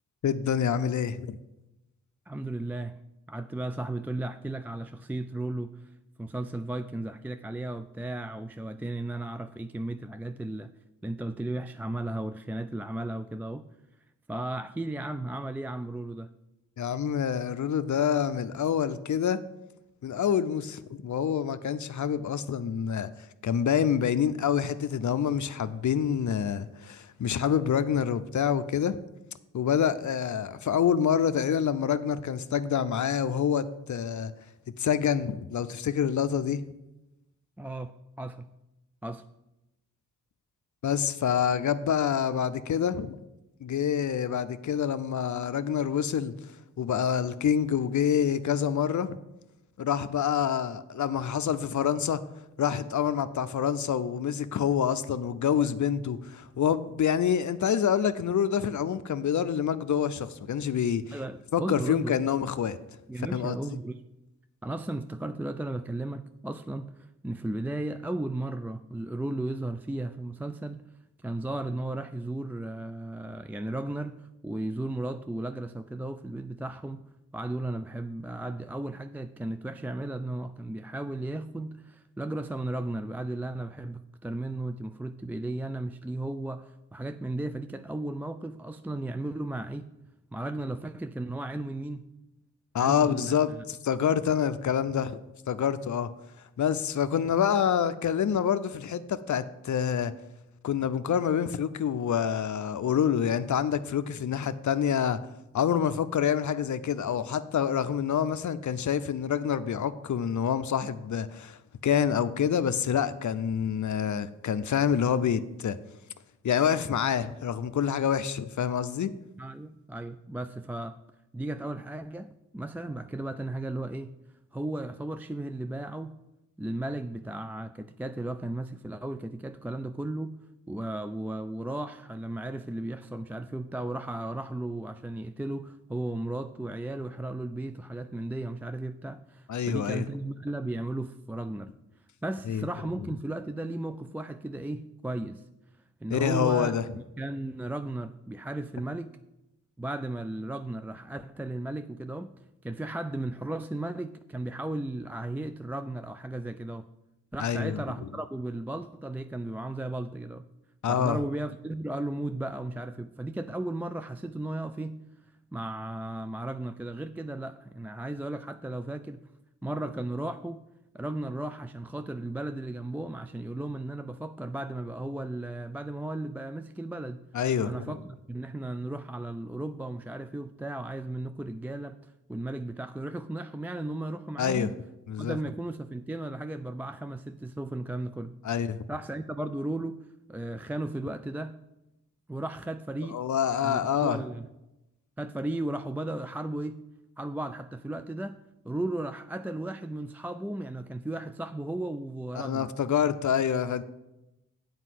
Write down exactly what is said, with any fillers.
ايه الدنيا عامل ايه؟ الحمد لله. قعدت بقى صاحبي تقول لي احكي لك على شخصية رولو في مسلسل فايكنز، احكي لك عليها وبتاع، وشوقتني ان انا اعرف ايه كمية الحاجات اللي, اللي انت قلت لي وحش عملها والخيانات اللي عملها وكده اهو. فاحكي لي يا عم، عمل ايه يا عم رولو ده؟ يا عم، رودو ده من الاول كده، من اول موسم وهو ما كانش حابب اصلا. كان باين باينين قوي حتة ان هما مش حابين، مش حابب راجنر وبتاع وكده. وبدأ آه، في اول مرة تقريبا لما راجنر كان استجدع معاه وهو ات- آه، اتسجن، لو تفتكر اللقطة دي. اه، حصل حصل. بس فجاب بقى بعد كده، جه بعد كده لما راجنر وصل وبقى الكينج وجه كذا مرة. راح بقى لما حصل في فرنسا، راح اتأمر مع بتاع فرنسا ومسك هو اصلا واتجوز بنته. و يعني انت عايز اقول لك ان رورو ده في العموم كان بيدار لمجده هو الشخص، ما كانش أيوة، بيفكر اصبر فيهم اصبر كأنهم اخوات، يا فاهم باشا، قصدي؟ اصبر اصبر. انا اصلا افتكرت دلوقتي وانا بكلمك اصلا ان في البدايه اول مره رولو يظهر فيها في المسلسل كان ظاهر ان هو راح يزور آه، يعني راجنر، ويزور مراته ولاجرسا وكده اهو في البيت بتاعهم. وقعد يقول انا بحب، قعد اول حاجه كانت وحشه يعملها ان هو كان بيحاول ياخد لاجرسا من راجنر، قعد يقول لها انا بحبك اكتر منه، انت المفروض تبقي ليا انا مش ليه هو، وحاجات من دي. فدي كانت اول موقف اصلا يعمله مع ايه، مع راجنر. لو فاكر كان ان هو عينه من مين؟ عينه اه من بالظبط، افتكرت انا الكلام ده، افتكرته اه. بس فكنا بقى اتكلمنا برضو في الحتة بتاعت آه، كنا بنقارن ما بين فلوكي و... آه، ورولو. يعني انت عندك فلوكي في الناحية التانية، عمره ما يفكر يعمل حاجة زي كده، او حتى رغم ان هو مثلا كان شايف ان راجنر بيعك وان هو مصاحب كان او كده، بس لا، كان آه، كان فاهم اللي هو بيت، يعني واقف معاه رغم كل حاجة وحشة، فاهم قصدي؟ ايوه ايوه. بس فدي كانت اول حاجه مثلا. بعد كده بقى تاني حاجه اللي هو ايه، هو يعتبر شبه اللي باعه للملك بتاع كاتيكات، اللي هو كان ماسك في الاول كاتيكات والكلام ده كله. و... و... وراح لما عرف اللي بيحصل مش عارف ايه وبتاع، وراح راح له عشان يقتله هو ومراته وعياله ويحرق له البيت وحاجات من دي ومش عارف ايه بتاع. فدي ايوه كان ايوه تاني مقلب يعمله في راجنر. بس ايوه. الصراحه ممكن في الوقت ده ليه موقف واحد كده ايه كويس، ان ايه هو هو ده؟ كان راجنر بيحارب في الملك. بعد ما الراجنر راح قتل الملك وكده اهو، كان في حد من حراس الملك كان بيحاول يقتل راجنر او حاجه زي كده اهو. راح ساعتها راح ايوه ضربه بالبلطه اللي هي كان بيبقى معاهم زي بلطه كده اهو. راح ضربه اه. بيها في صدره، قال له موت بقى ومش عارف ايه. فدي كانت اول مره حسيت ان هو يقف ايه مع مع راجنر كده. غير كده لا، يعني عايز اقول لك حتى لو فاكر مره كانوا راحوا، راجنر راح عشان خاطر البلد اللي جنبهم عشان يقول لهم ان انا بفكر بعد ما بقى هو ال- بعد ما هو اللي بقى ماسك البلد، ايوه انا افكر ان احنا نروح على اوروبا ومش عارف ايه وبتاع، وعايز منكم رجاله والملك بتاعكم يروح يقنعهم يعني ان هم يروحوا معاهم، ايوه بدل ما بالظبط. يكونوا سفينتين ولا حاجه يبقى اربعه خمس ست سفن والكلام ده كله. ايوه. راح ساعتها برضو رولو آه، خانوا في الوقت ده، وراح خد فريق هو اللي اه, هو آه. ال- خد فريق وراحوا بدأوا يحاربوا ايه، حاربوا بعض. حتى في الوقت ده رولو راح قتل واحد من صحابهم، يعني كان في واحد صاحبه هو انا وراجنر. افتكرت، ايوه.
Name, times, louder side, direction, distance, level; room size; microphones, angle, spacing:
voice 1, 0.2-1.4 16.8-19.4 20.0-23.1 23.4-29.0 29.5-34.3 34.8-36.6 40.8-43.2 43.6-46.3 46.8-49.2 49.8-52.2 52.6-61.2 61.5-62.8 63.3-63.6 92.7-95.2 95.5-96.1 96.6-100.1 100.6-105.2 105.5-115.8 116.4-119.1 139.5-140.0 142.5-142.7 146.1-146.9 157.4-157.8 160.8-161.2 177.3-177.9 184.4-184.7 185.1-185.4 188.4-188.8 193.1-194.2 202.4-203.8, left 8 dB, 60° left, 0.6 m, -27 dB
voice 2, 2.3-3.0 3.3-5.9 6.2-10.7 11.0-13.6 14.3-16.3 37.6-38.5 39.0-39.2 61.1-62.3 63.1-64.0 64.6-70.8 71.2-77.0 77.3-89.9 90.3-92.0 92.8-93.6 119.4-121.0 121.3-124.1 124.5-126.1 126.6-130.4 130.7-141.7 142.2-145.4 146.0-146.7 147.2-149.1 149.8-152.3 152.6-156.8 157.3-160.4 160.9-165.0 165.5-169.2 169.6-170.6 170.9-177.2 177.6-184.8 185.2-188.3 188.9-191.6 192.3-193.2 193.6-194.5 195.2-196.8 197.2-198.4 198.6-202.7, right 1 dB, 5° right, 0.3 m, -35 dB
8.0 x 5.1 x 7.6 m
cardioid pair, 50°, 33 cm